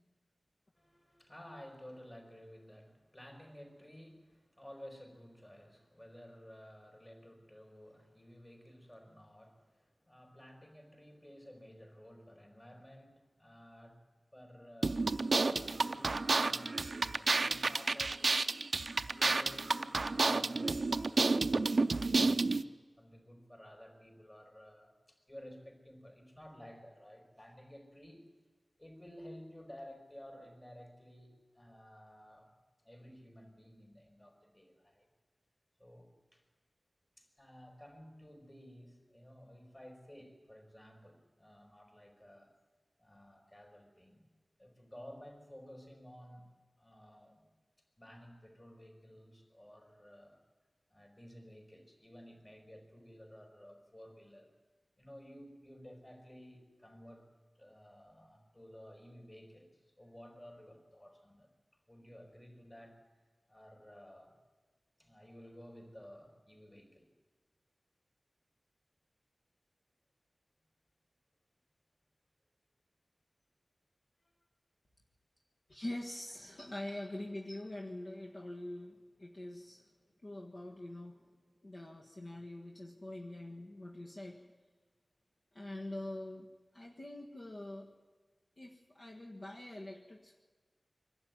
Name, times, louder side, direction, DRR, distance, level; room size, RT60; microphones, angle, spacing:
voice 1, 0.7-14.0 14.3-18.3 18.9-22.6 23.0-28.3 28.8-32.5 32.8-35.1 35.8-36.4 37.2-42.5 43.0-44.2 44.6-47.5 48.0-50.4 50.9-54.5 55.0-57.3 57.5-61.5 61.9-63.0 63.5-64.3 65.0-67.1 74.2-74.3, equal, 25° left, 3 dB, 4.7 m, -54 dB
sound 1, 14.8-22.6, right 3 dB, 65° right, 0.5 m, -30 dB
voice 2, 75.7-79.9 80.2-81.3 81.6-84.5 85.5-87.9 88.6-90.4, left 1 dB, 55° left, -1 dB, 1.6 m, -44 dB
23.5 x 12.0 x 9.3 m, 1.4 s
wide cardioid pair, 65°, 0 cm